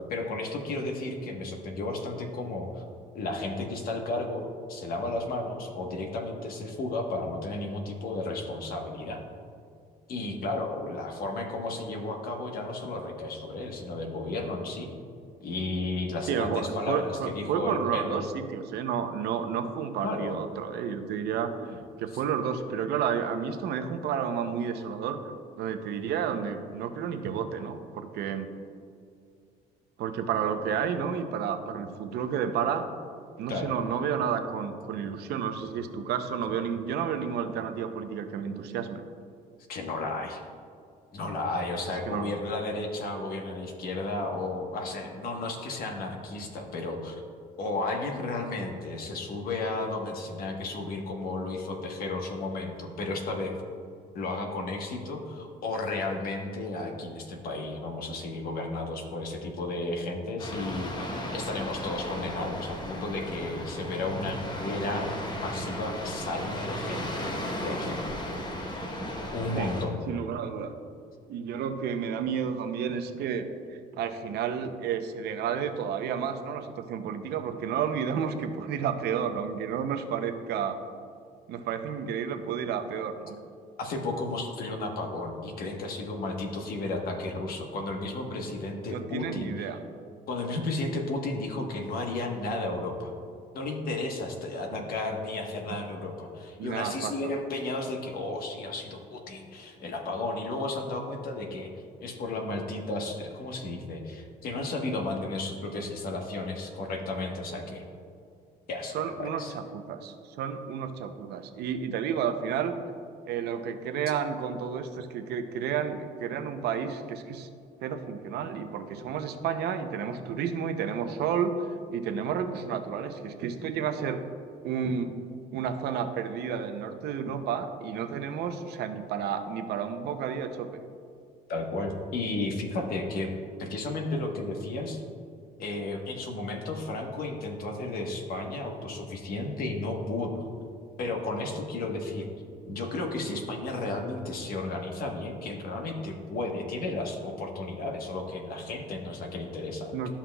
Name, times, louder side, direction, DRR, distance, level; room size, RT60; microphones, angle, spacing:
voice 1, 0.1-2.8 3.1-9.2 10.1-14.9 15.4-18.2 20.0-20.3 21.7-21.8 33.5-33.7 39.7-40.4 41.1-47.2 47.6-53.6 54.1-67.1 67.6-68.0 69.3-70.0 83.8-89.6 90.3-93.1 93.5-101.7 102.0-107.8 108.7-109.5 131.5-133.3 133.6-135.0 135.6-140.5 141.0-142.3 142.7-149.9, left 2 dB, 60° left, 2 dB, 1.2 m, -33 dB
voice 2, 16.3-21.5 22.0-25.2 25.6-28.5 30.0-32.9 33.4-39.0 42.1-42.3 64.2-64.3 69.6-69.7 70.1-70.7 71.3-80.8 81.5-83.4 88.9-89.8 94.7-94.9 95.7-95.8 96.6-97.1 108.9-112.8 113.3-117.5 117.8-124.2 124.6-125.1 125.5-130.7 149.9-150.1, right 7 dB, 75° right, 8 dB, 0.6 m, -31 dB
sound 1, 60.4-69.9, equal, 25° left, 1.0 m, -35 dB
12.5 x 5.7 x 2.3 m, 2.4 s
cardioid pair, 110°, 17 cm